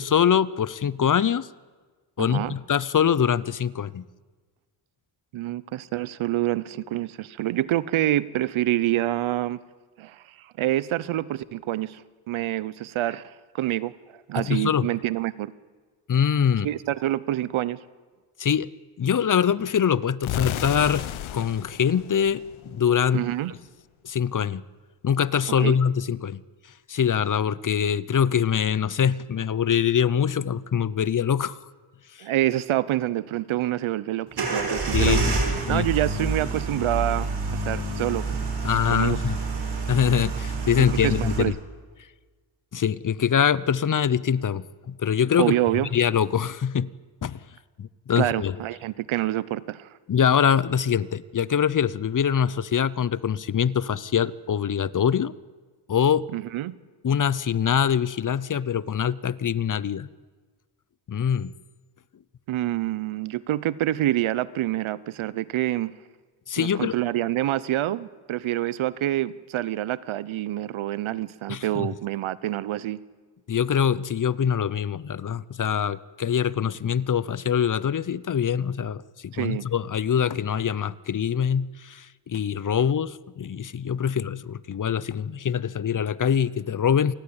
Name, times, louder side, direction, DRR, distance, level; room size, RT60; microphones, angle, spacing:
voice 1, 0.0-1.5 2.2-4.0 14.4-14.9 16.1-16.7 18.4-18.7 19.0-21.1 21.3-23.2 24.0-24.6 25.0-26.4 26.9-31.6 32.2-32.3 34.9-35.3 35.7-35.9 38.6-39.4 39.9-41.5 42.7-45.6 45.9-46.9 47.2-47.4 47.8-48.6 50.1-55.3 55.9-56.3 57.0-60.1 61.1-61.5 66.5-66.9 71.5-71.9 73.5-87.1, left 8 dB, 40° left, 20 dB, 0.8 m, -24 dB
voice 2, 2.2-2.6 5.3-9.6 10.0-10.2 10.6-12.0 12.3-13.9 14.3-15.5 16.6-17.8 23.1-23.5 25.6-25.7 32.2-35.2 35.7-38.3 38.9-39.2 40.8-41.5 45.4-45.9 48.2-49.9 56.3-56.7 62.5-65.9 66.6-73.0 79.3-79.6, right 14 dB, 85° right, 19 dB, 1.0 m, -27 dB
sound 1, 20.2-23.1, left 12 dB, 85° left, 1.2 m, -32 dB
sound 2, 34.3-41.4, right 3 dB, 55° right, 6.2 m, -27 dB
27.0 x 19.5 x 8.8 m, 1.4 s
cardioid pair, 80°, 47 cm